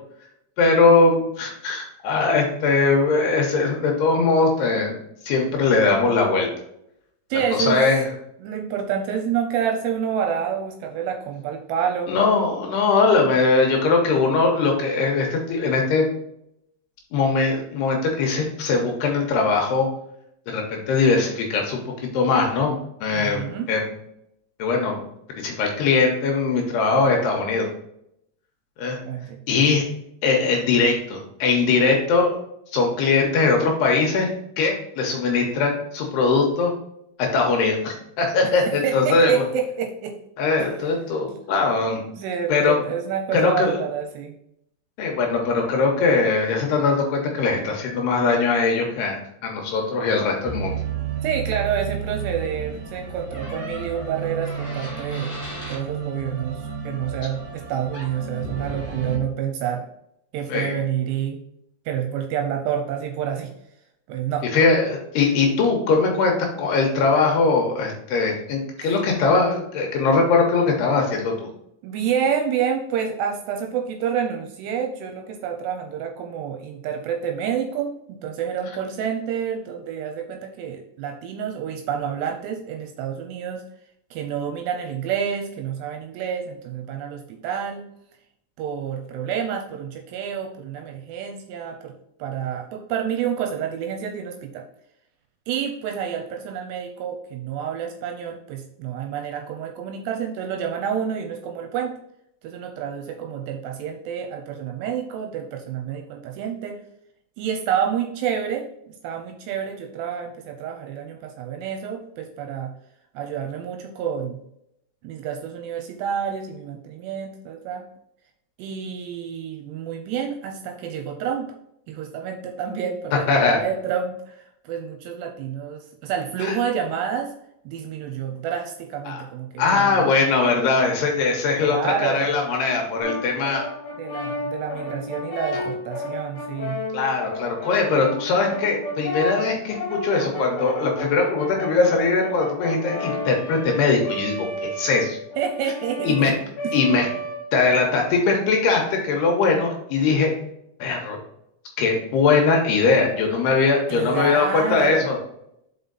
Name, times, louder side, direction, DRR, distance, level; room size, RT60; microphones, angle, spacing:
voice 1, 0.6-6.5 7.5-8.1 12.1-16.1 17.1-19.9 20.5-23.8 24.6-27.7 28.8-29.0 29.5-29.8 30.2-32.4 32.7-36.7 37.2-39.4 40.4-42.0 42.5-42.8 43.3-43.8 45.0-50.8 60.5-60.7 64.5-71.5 123.3-123.6 126.4-126.6 129.1-129.2 129.6-133.6 135.5-135.7 136.9-145.2 146.0-146.3 146.7-147.1 147.5-150.3 150.8-151.2 151.8-155.2, left 4 dB, 75° left, 1 dB, 2.8 m, -21 dB
voice 2, 7.3-7.8 8.4-12.1 23.1-23.7 29.0-29.4 38.8-40.1 40.6-40.7 42.1-44.3 51.2-59.9 60.3-61.4 61.9-63.5 64.1-64.5 68.8-69.0 71.8-83.6 84.1-87.9 88.6-91.9 92.2-94.6 95.5-101.9 102.4-106.8 107.4-108.7 109.0-112.7 113.1-114.4 115.0-117.8 118.6-121.5 121.9-127.3 127.7-130.1 131.5-132.4 134.0-136.8 145.4-146.4 153.9-155.1, right 8 dB, 80° right, 4 dB, 2.6 m, -28 dB
sound 1, 50.5-59.2, right 6 dB, 60° right, 1.6 m, -32 dB
sound 2, 53.3-55.8 57.9-58.1, equal, 35° left, 1.1 m, -38 dB
Brass instrument, 133.0-147.8, left 1 dB, 60° left, 2.4 m, -31 dB
5.6 x 5.5 x 4.0 m, 0.78 s
omnidirectional pair, 5.3 m